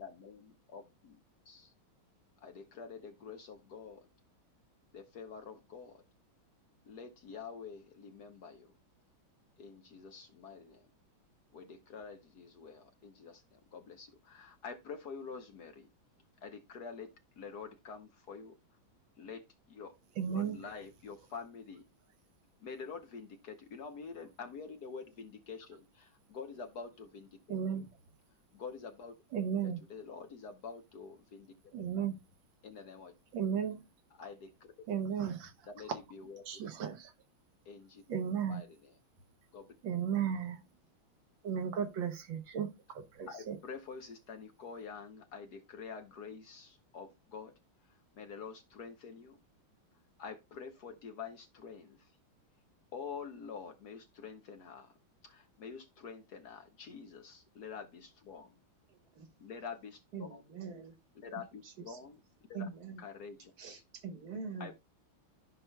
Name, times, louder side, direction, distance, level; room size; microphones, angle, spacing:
voice 1, 0.0-0.3 0.7-1.7 2.4-4.1 4.9-6.0 6.9-8.7 9.6-10.9 11.5-15.9 16.4-18.6 19.2-19.4 19.7-19.9 20.3-21.8 22.6-27.3 27.7-27.8 28.5-29.2 29.6-31.5 32.6-33.1 34.2-34.7 35.7-36.4 37.7-38.0 38.5-38.9 39.5-39.7 43.3-47.5 47.8-49.4 50.2-52.1 52.9-55.0 55.2-58.6 59.4-60.4 61.2-62.2 62.5-62.6 63.0-63.5 64.6-64.7, left 5 dB, 60° left, 1.2 m, -47 dB
voice 2, 20.2-20.6 27.5-27.9 29.3-29.8 31.7-32.2 33.3-33.8 34.9-35.5 36.5-37.1 38.1-38.6 39.8-40.6 41.4-43.6, right 8 dB, 70° right, 1.4 m, -35 dB
voice 3, 58.9-59.2 60.1-60.9 61.6-62.0 62.5-63.0 63.6-64.7, right 5 dB, 55° right, 1.6 m, -44 dB
13.0 x 5.6 x 2.2 m
omnidirectional pair, 2.3 m